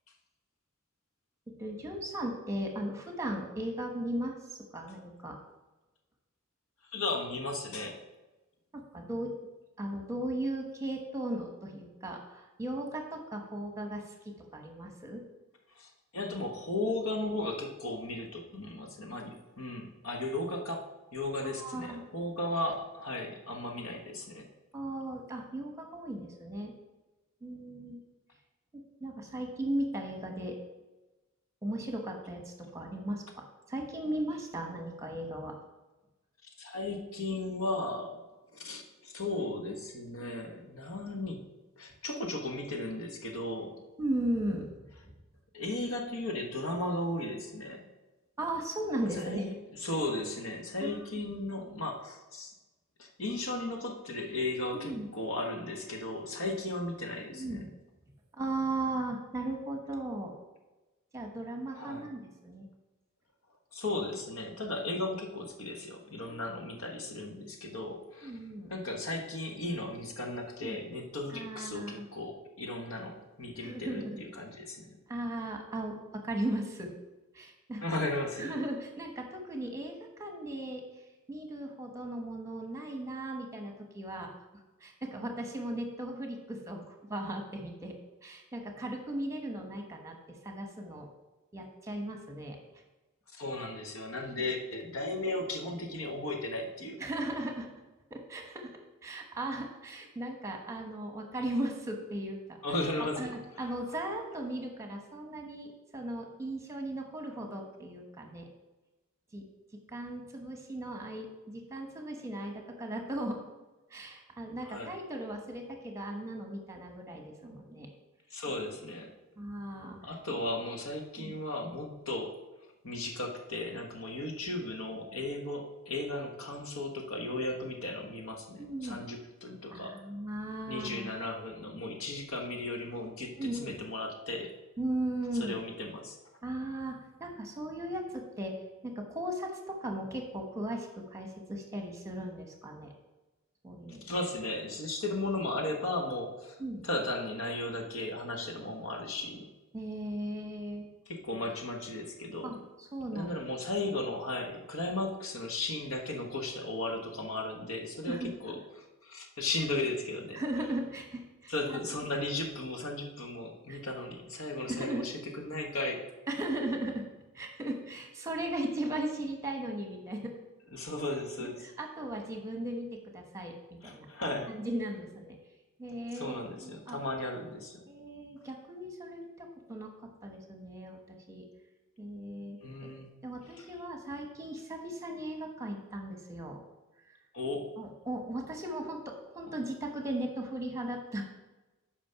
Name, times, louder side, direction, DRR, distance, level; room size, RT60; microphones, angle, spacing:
voice 1, 1.6-5.4 8.7-9.3 9.8-15.2 21.4-22.0 24.7-26.7 27.4-28.0 28.7-30.6 31.6-35.6 44.0-44.7 48.4-49.5 50.8-51.0 54.7-55.1 57.3-57.7 58.4-60.3 61.1-62.7 66.2-66.4 68.2-68.7 70.6-70.8 71.3-72.1 73.6-74.2 75.1-76.9 77.3-78.0 78.4-84.3 84.8-87.9 88.2-91.1 91.5-92.6 97.0-97.7 98.1-102.6 103.2-108.5 109.3-109.4 109.9-113.4 113.9-117.9 119.4-120.1 121.2-121.3 128.6-129.0 129.7-131.1 133.4-133.8 134.8-135.6 136.4-142.9 143.6-144.1 146.6-146.8 149.7-150.9 151.3-151.4 152.4-153.4 158.1-158.6 160.3-161.8 163.7-163.8 164.7-165.0 166.3-167.0 167.3-170.4 171.4-174.1 174.5-175.4 175.8-177.0 177.9-181.4 182.0-182.9 183.2-186.6 187.1-187.2 187.8-191.2, right 1 dB, 15° right, 2 dB, 1.1 m, -37 dB
voice 2, 6.9-8.0 15.8-24.5 36.4-38.2 38.5-41.4 41.8-43.8 45.5-47.9 49.1-49.5 49.8-52.5 53.0-57.6 61.7-62.1 63.7-68.3 68.7-74.9 77.8-78.6 93.3-97.0 102.6-103.4 114.6-115.0 118.3-119.1 120.0-122.4 122.8-130.0 130.7-134.5 135.4-136.2 144.0-146.6 146.8-149.5 151.1-152.5 153.1-160.4 161.5-166.0 170.7-171.7 173.8-174.5 176.1-177.8 182.6-183.1 183.6-183.7 187.3-187.7, left 2 dB, 85° left, 3 dB, 1.3 m, -36 dB
8.6 x 5.3 x 5.7 m, 1.1 s
head